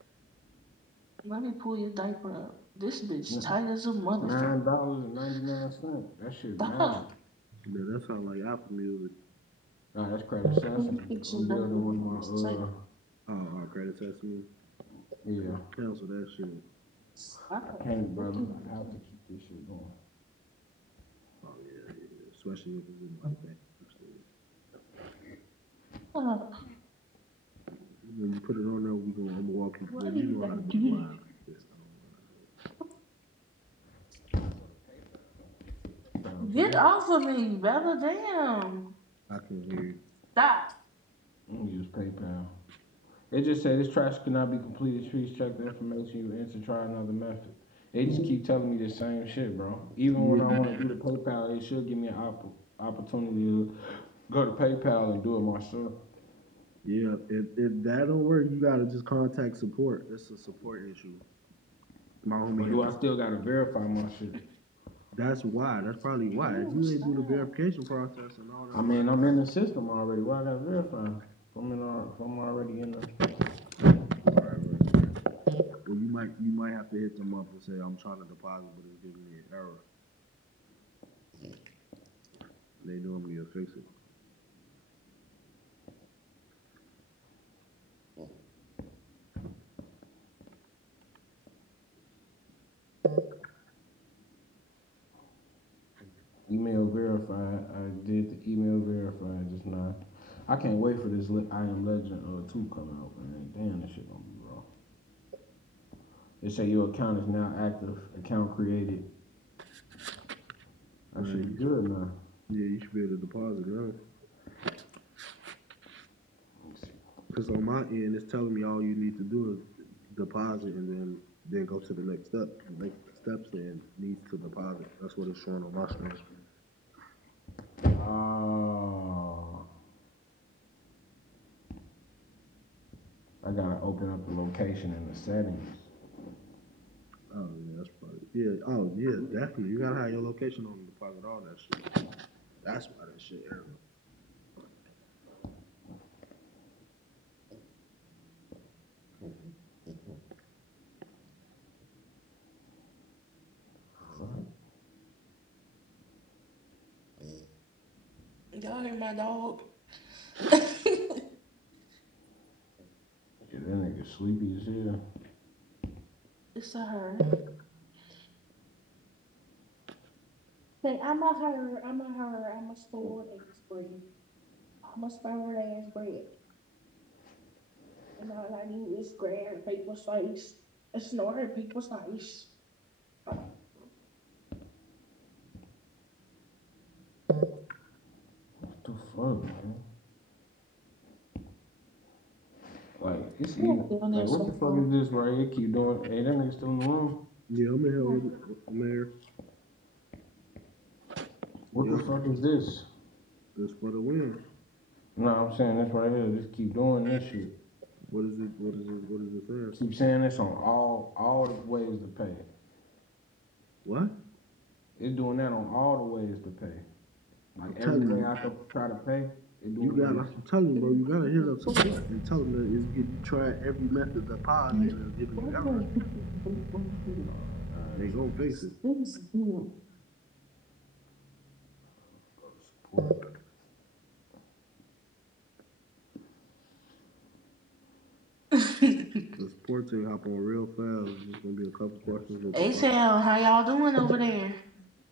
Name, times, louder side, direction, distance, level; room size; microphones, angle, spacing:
voice 1, 1.2-4.5 5.3-5.6 6.6-7.0 10.8-12.2 12.4-12.6 17.2-17.6 18.2-18.7 23.2-23.3 26.1-26.6 29.9-31.0 36.4-38.8 40.4-40.7 66.3-67.5 81.4-81.5 88.2-88.3 139.1-139.4 139.8-140.0 149.2-149.3 149.9-150.2 154.1-154.2 157.2-157.4 158.5-159.5 160.1-161.2 166.6-167.2 170.8-173.4 173.7-174.0 174.8-176.2 178.2-180.5 180.9-182.4 183.3-183.4 193.6-194.8 198.0-198.2 220.8-221.0 221.4-221.9 224.7-224.9 225.4-227.3 228.8-229.7 238.5-239.2 242.5-244.5, right 2 dB, 25° right, 2.5 m, -30 dB
voice 2, 4.2-7.0 9.9-11.0 11.3-12.8 13.6-13.7 14.9-15.7 17.3-19.0 19.3-19.9 25.2-25.4 26.6-26.7 30.3-30.8 34.3-35.0 36.2-36.8 41.5-42.5 43.3-47.4 47.9-52.5 52.8-56.0 62.5-64.4 67.8-68.3 68.7-71.2 71.6-73.1 96.5-104.6 106.4-109.1 111.1-112.1 116.6-116.7 122.8-122.9 124.3-124.8 125.7-126.2 127.8-129.6 133.4-136.5 145.8-146.0 154.0-154.4 163.5-165.0 178.0-178.3 183.3-183.5 188.6-189.8 192.6-193.8 194.1-197.2 201.7-202.9 204.2-204.5 205.2-207.5 208.4-208.5 208.9-209.0 209.8-212.4 215.0-216.8 217.6-219.3 219.6-220.3 227.3-228.1 228.5-228.6 232.4-232.5 232.9-233.1 242.0-242.6 244.8-244.9, left 1 dB, 45° left, 2.0 m, -31 dB
voice 3, 7.7-9.1 10.4-10.6 13.3-14.4 15.8-16.6 21.4-21.8 22.4-23.2 23.4-23.5 25.0-25.1 28.0-29.7 30.0-31.1 39.3-39.9 50.2-50.6 56.8-60.2 60.6-61.2 62.2-62.8 65.2-68.8 73.2-74.0 74.2-75.1 75.5-79.7 82.8-83.7 93.0-93.2 110.0-110.2 111.1-111.6 112.5-113.9 114.6-114.7 115.2-115.5 117.3-119.6 120.2-121.2 121.5-122.9 123.3-126.2 137.3-142.0 142.6-142.8 143.3-143.6 160.4-160.5 167.2-167.4 187.3-187.5 197.5-199.1 201.2-201.3 201.7-202.0 203.6-204.4 207.1-207.2 208.1-209.7 213.9-214.1 217.8-218.4 219.8-225.8 228.0-228.7 233.0-233.2 239.4-242.8 244.0-244.1, right 2 dB, 80° right, 1.1 m, -31 dB
sound 1, 221.6-228.4, equal, 50° right, 6.3 m, -38 dB
24.5 x 12.5 x 4.5 m
head